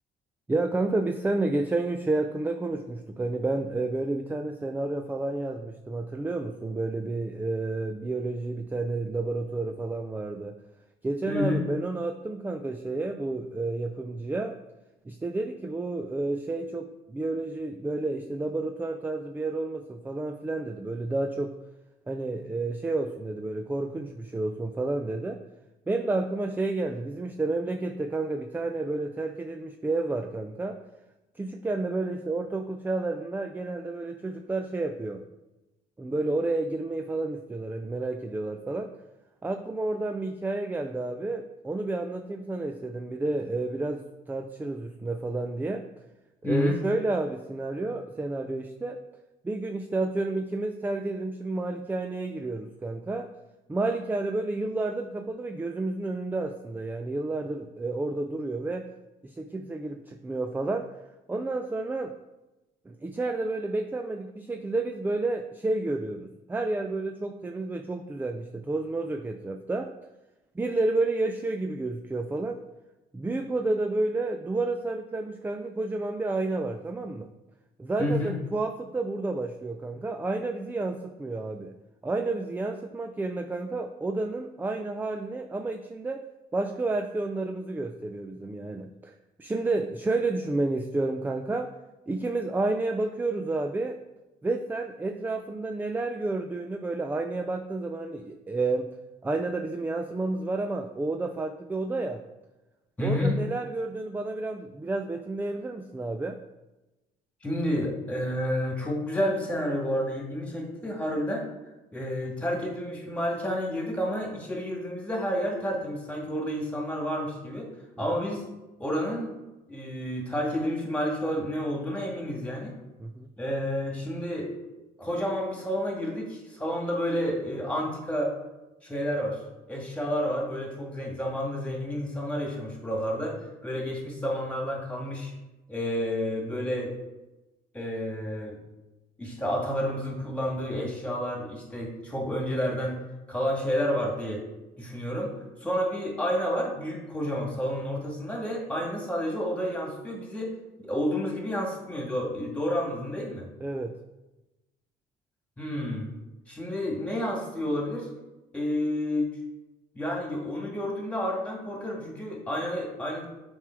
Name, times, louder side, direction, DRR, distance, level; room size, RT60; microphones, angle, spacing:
voice 1, 0.5-10.5 11.0-14.6 15.1-21.6 22.1-25.4 25.9-30.8 31.4-35.2 36.0-38.9 39.4-45.9 46.4-49.0 49.4-53.3 53.7-58.9 59.2-60.9 61.3-62.1 62.9-69.9 70.6-72.6 73.1-77.3 77.8-81.7 82.0-86.2 86.5-91.7 92.1-94.0 94.4-98.9 99.2-102.2 103.0-106.4 123.0-123.3 153.6-153.9, right 2 dB, 10° right, 7 dB, 0.4 m, -30 dB
voice 2, 11.3-11.6 46.4-46.8 78.0-78.3 103.0-103.4 107.4-111.5 111.9-117.7 118.0-118.4 118.8-119.3 119.7-122.7 123.4-124.5 125.0-128.3 128.8-129.4 129.7-135.3 135.7-136.9 137.7-138.6 139.2-143.0 143.3-144.4 144.8-145.3 145.6-150.5 150.8-153.5 155.6-156.1 156.5-158.1 158.5-159.3 160.0-163.3, equal, 10° left, 0 dB, 2.1 m, -30 dB
7.2 x 4.7 x 4.6 m, 1.0 s
cardioid pair, 110°, 17 cm